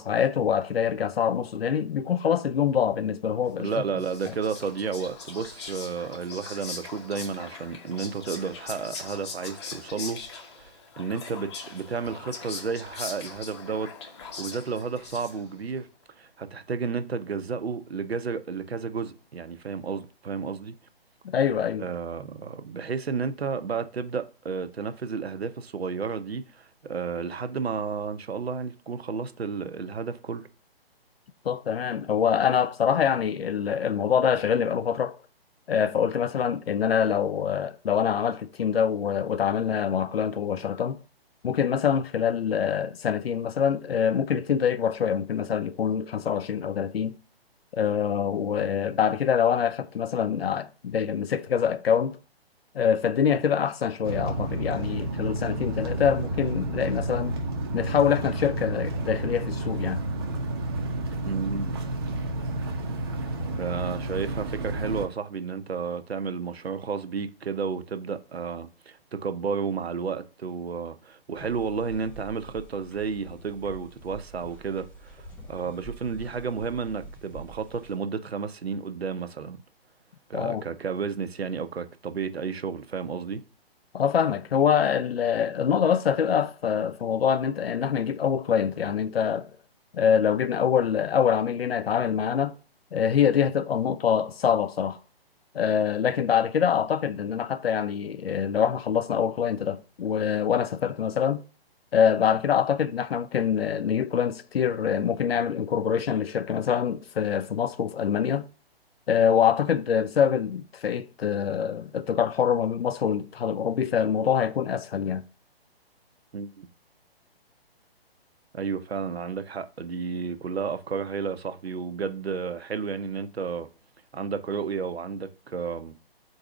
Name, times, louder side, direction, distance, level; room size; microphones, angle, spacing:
voice 1, 0.0-3.7 21.2-21.9 31.4-35.2 35.7-41.0 41.4-47.2 47.7-52.2 52.7-57.4 57.7-60.0 80.3-80.6 83.9-89.5 89.9-92.5 92.9-95.0 95.5-101.4 101.9-108.5 109.1-115.2, left 8 dB, 70° left, 0.5 m, -25 dB
voice 2, 3.6-15.9 16.2-20.8 21.8-30.5 61.2-61.8 63.6-79.6 80.3-83.4 116.3-116.7 118.5-123.7 124.1-125.9, right 5 dB, 80° right, 0.6 m, -32 dB
Whispering, 3.7-15.6, left 4 dB, 25° left, 0.6 m, -41 dB
sound 1, 54.0-65.1, right 2 dB, 25° right, 0.5 m, -31 dB
sound 2, 71.3-78.0, right 2 dB, 5° left, 1.1 m, -46 dB
3.9 x 2.6 x 4.7 m
figure-of-eight pair, 135°, 31 cm